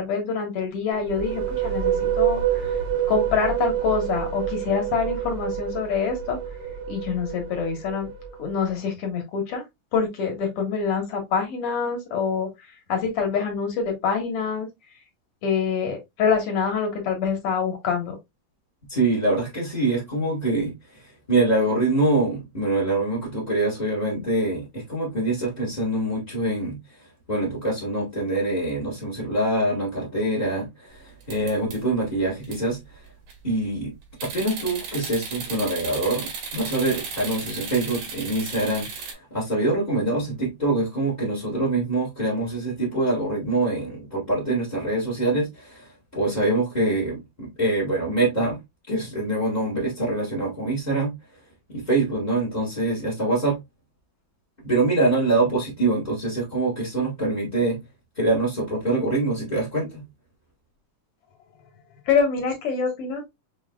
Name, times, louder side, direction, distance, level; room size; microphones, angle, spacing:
voice 1, 0.0-2.8 3.1-6.4 6.9-8.1 8.4-9.6 9.9-14.7 15.4-18.2 62.1-63.3, left 6 dB, 55° left, 2.3 m, -26 dB
sound 1, 0.9-8.6, right 9 dB, 60° right, 1.2 m, -27 dB
voice 2, 18.9-26.8 27.3-32.8 33.4-33.9 34.2-48.6 48.9-51.1 51.7-53.6 54.6-57.8 58.2-60.0, right 2 dB, 25° left, 1.0 m, -24 dB
sound 2, 31.2-32.0 32.4-32.6 33.0-33.5 34.2-39.1, right 5 dB, 75° right, 2.8 m, -35 dB
6.2 x 3.2 x 2.2 m
omnidirectional pair, 3.4 m